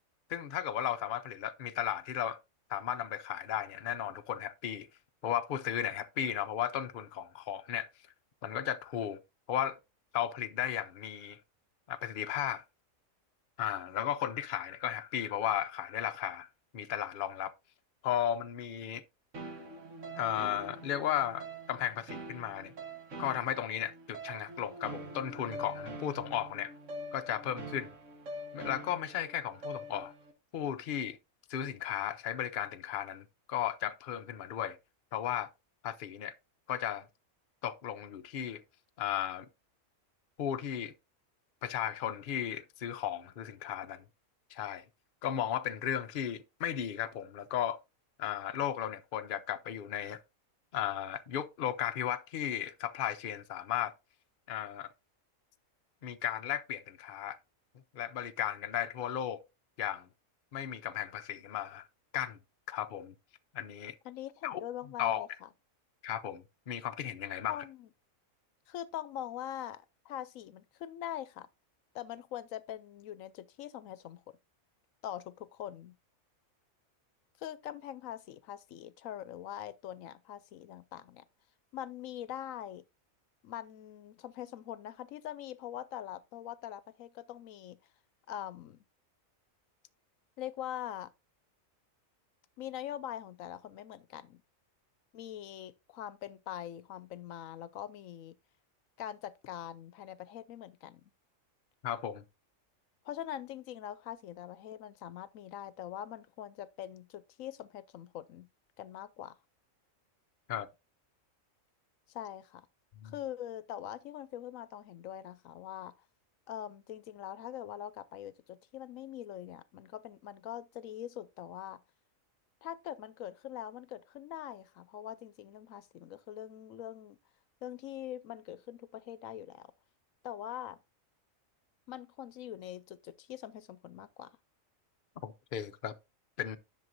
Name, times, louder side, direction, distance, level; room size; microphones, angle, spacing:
voice 1, 0.3-2.4 2.7-4.9 5.2-7.9 8.4-9.2 9.5-9.8 10.1-11.4 11.9-12.6 13.6-16.5 16.7-17.5 18.0-19.0 20.2-22.7 23.2-26.7 27.1-27.9 28.5-30.1 30.5-31.2 31.5-34.8 35.1-35.5 35.8-36.3 36.7-37.1 37.6-38.6 39.0-39.5 40.4-40.9 41.6-44.0 44.5-44.8 45.2-47.8 48.2-50.2 50.7-53.9 54.5-54.9 56.0-57.4 57.9-59.4 59.8-60.1 60.5-61.9 62.1-62.4 62.7-63.1 63.5-63.9 64.4-64.6 65.0-65.3 66.0-67.6 101.8-102.2 110.5-110.7 113.0-113.1 135.2-135.9 136.4-136.6, left 10 dB, 50° left, 0.7 m, -35 dB
sound 1, 19.3-30.3, right 1 dB, 65° right, 1.7 m, -45 dB
voice 2, 64.0-65.5 67.5-67.9 68.7-71.5 71.9-74.2 75.0-75.9 77.4-81.2 81.7-82.8 83.4-87.8 88.3-88.8 90.4-91.1 92.6-94.4 95.1-98.3 99.0-101.1 103.0-108.5 108.8-109.3 112.1-112.7 113.0-115.9 116.5-121.8 122.6-127.2 127.6-129.7 130.2-130.8 131.9-134.3, left 11 dB, 80° left, 1.0 m, -43 dB
10.5 x 6.5 x 2.6 m
omnidirectional pair, 1.4 m